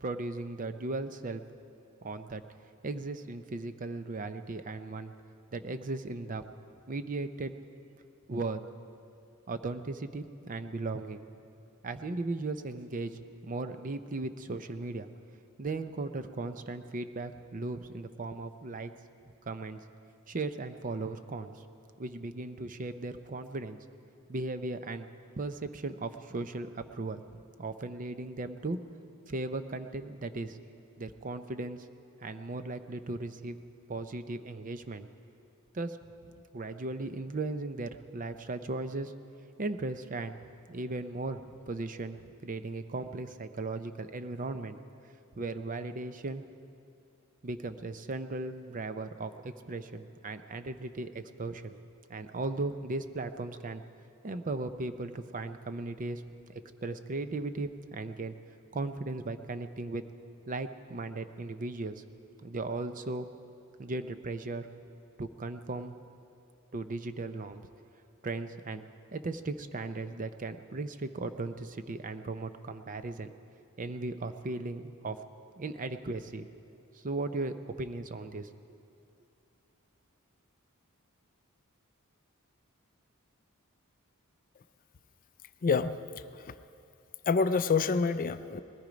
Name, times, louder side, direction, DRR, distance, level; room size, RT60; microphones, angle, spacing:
voice 1, 0.0-1.4 2.0-2.4 2.8-5.1 5.5-6.4 6.9-7.5 8.3-8.6 9.5-11.3 11.8-15.1 15.6-18.9 19.5-19.8 20.3-21.5 22.0-23.8 24.3-25.1 25.4-28.8 29.3-30.6 31.0-31.9 32.2-33.6 33.9-35.1 35.7-36.0 36.5-39.1 39.6-40.4 40.7-44.8 45.4-46.4 47.4-51.7 52.1-53.8 54.2-56.2 56.8-58.3 58.7-60.0 60.5-62.0 62.4-63.3 63.8-64.7 65.2-65.9 66.7-67.6 68.2-68.8 69.1-73.3 73.8-75.2 75.6-76.5 76.9-78.5, right 2 dB, 40° right, 10 dB, 0.6 m, -37 dB
voice 2, 85.6-86.0 86.3-86.6 87.3-88.6, left 5 dB, 40° left, 12 dB, 0.4 m, -27 dB
19.5 x 14.0 x 5.1 m, 2.5 s
head